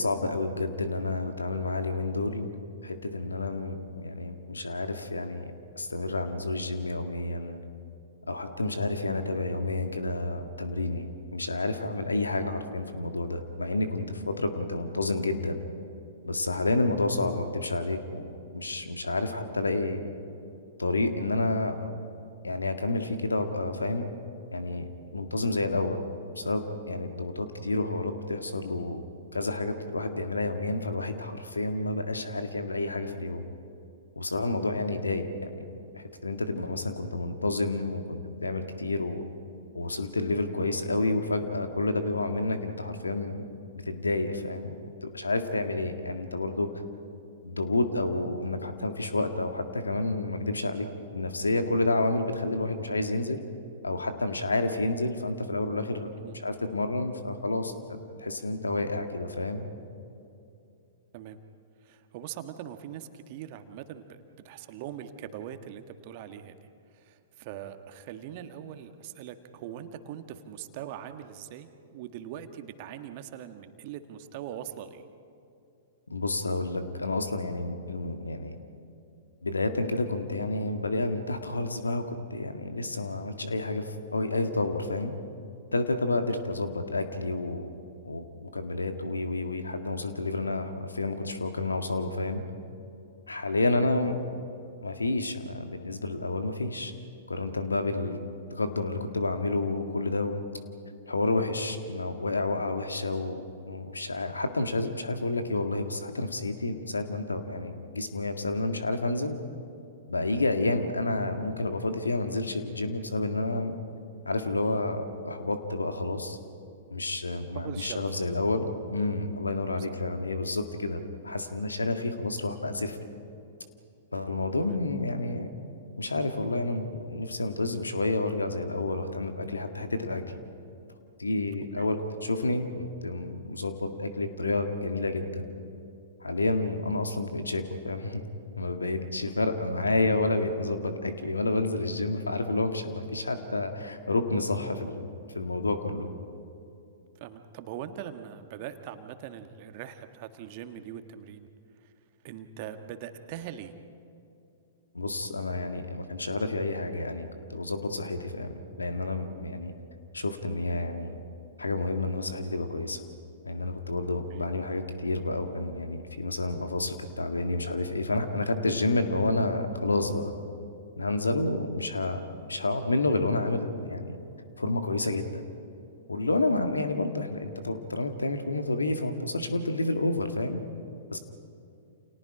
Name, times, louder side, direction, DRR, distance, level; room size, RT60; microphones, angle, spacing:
voice 1, 0.0-2.5 2.8-7.6 8.3-15.6 16.2-20.1 20.8-21.9 22.4-24.0 24.5-24.9 25.1-26.0 26.4-29.0 29.3-33.4 34.2-35.7 35.9-39.2 39.7-43.5 43.9-44.7 45.0-46.7 47.4-50.9 51.1-53.4 53.8-57.7 58.2-59.7 76.1-78.6 79.4-85.1 85.7-87.7 88.0-92.4 93.3-94.2 94.8-96.9 97.3-98.2 98.5-100.4 101.1-103.4 103.7-109.4 110.1-113.8 114.3-116.4 116.9-123.0 124.1-125.5 126.0-130.2 131.2-135.5 136.2-138.3 138.6-145.1 145.3-146.1 154.9-159.7 160.1-161.2 161.6-163.0 163.4-170.3 171.0-172.2 172.5-174.2 174.6-175.5 176.1-180.6 181.1-181.2, left 2 dB, 80° left, 7 dB, 1.9 m, -29 dB
voice 2, 61.8-66.6 66.9-75.0 86.3-86.4 93.7-93.8 114.6-114.8 117.5-118.0 124.6-124.8 131.8-131.9 139.2-139.4 147.2-151.5 151.8-151.9 152.2-153.7 164.3-164.4, right 10 dB, 45° right, 8 dB, 1.6 m, -41 dB
29.5 x 28.5 x 5.0 m, 2.7 s
figure-of-eight pair, 105°, 0 cm